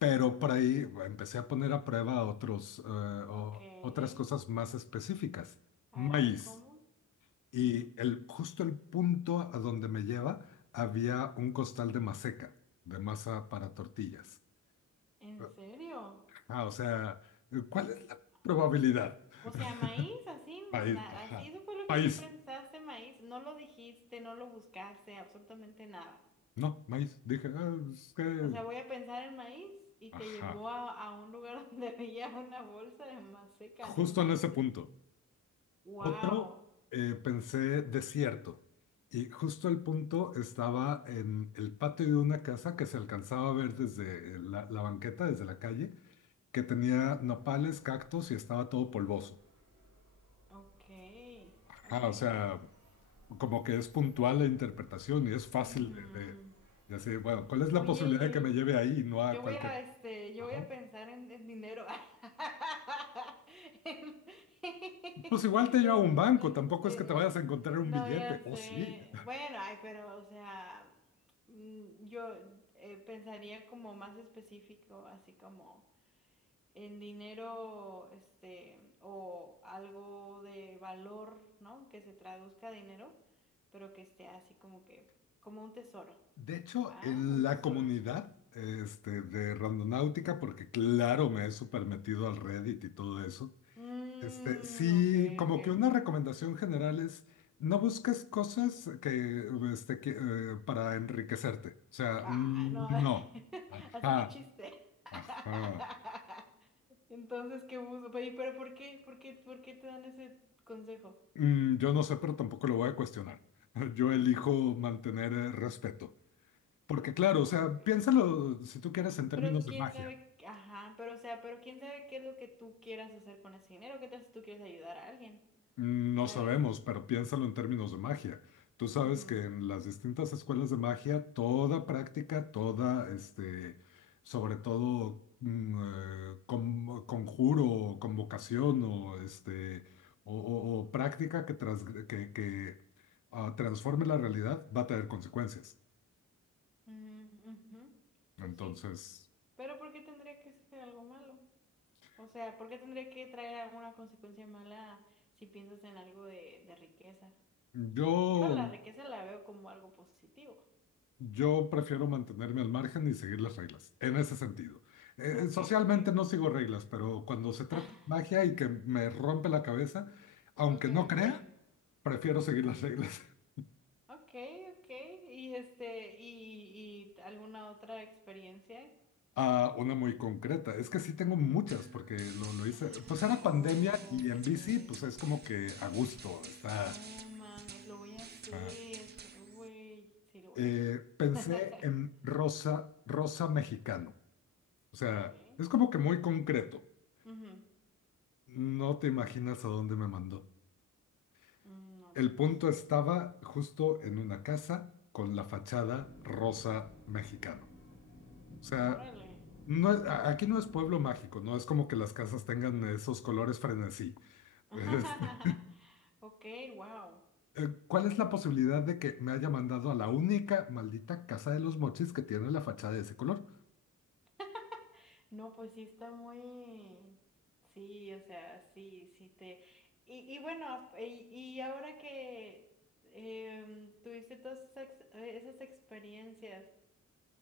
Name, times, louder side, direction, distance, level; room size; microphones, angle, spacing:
voice 1, 0.0-5.5 6.0-6.5 7.5-10.5 10.7-12.5 12.9-14.2 15.4-15.5 16.5-17.2 17.5-18.2 18.4-19.9 20.7-21.0 21.3-21.5 21.9-22.2 26.6-28.6 30.1-30.6 33.8-34.9 36.0-36.5 36.9-38.6 39.1-46.0 46.5-49.4 51.7-52.7 53.3-56.4 56.9-59.6 60.5-60.7 65.3-69.2 86.5-93.5 94.2-97.2 97.6-103.2 103.7-104.3 105.1-105.8 111.4-113.4 113.7-116.1 116.9-120.1 125.8-128.4 128.8-133.8 134.3-139.9 140.3-142.8 143.3-145.7 148.4-149.2 157.7-158.7 161.2-171.4 172.0-173.3 173.6-173.7 179.4-187.0 188.5-188.7 190.6-194.1 194.9-195.3 195.6-196.8 198.5-200.4 202.2-207.6 208.6-209.0 209.7-214.2 214.7-215.6 217.6-223.5, left 10 dB, 80° left, 0.5 m, -33 dB
voice 2, 3.3-4.3 5.9-6.8 7.6-7.9 15.2-16.3 19.4-26.2 28.4-34.4 35.8-36.6 50.5-51.5 51.8-52.4 55.7-56.6 57.7-58.5 59.3-66.0 66.4-67.3 67.8-71.0 71.5-75.8 76.7-83.2 83.7-85.1 85.4-86.2 86.8-87.9 93.8-95.9 102.2-106.5 106.9-110.4 110.7-111.2 117.4-117.6 119.4-125.5 126.3-126.6 129.0-129.4 146.9-147.9 148.4-148.8 149.6-151.4 152.2-155.1 155.4-157.3 158.3-160.6 165.3-166.0 167.7-168.0 170.7-171.5 174.1-179.0 182.6-185.2 186.1-186.2 186.8-190.7 191.3-191.9 195.1-195.6 197.2-197.6 201.6-202.5 208.8-209.4 214.7-215.6 216.0-217.2 224.4-227.2 227.7-232.6 233.0-236.7, left 2 dB, ahead, 1.2 m, -47 dB
sound 1, 46.7-57.9, right 1 dB, 85° right, 5.0 m, -63 dB
sound 2, 181.7-189.7, right 6 dB, 35° right, 0.5 m, -51 dB
sound 3, 206.0-211.2, left 1 dB, 35° left, 1.9 m, -55 dB
16.5 x 7.2 x 4.8 m
wide cardioid pair, 180°, 31 cm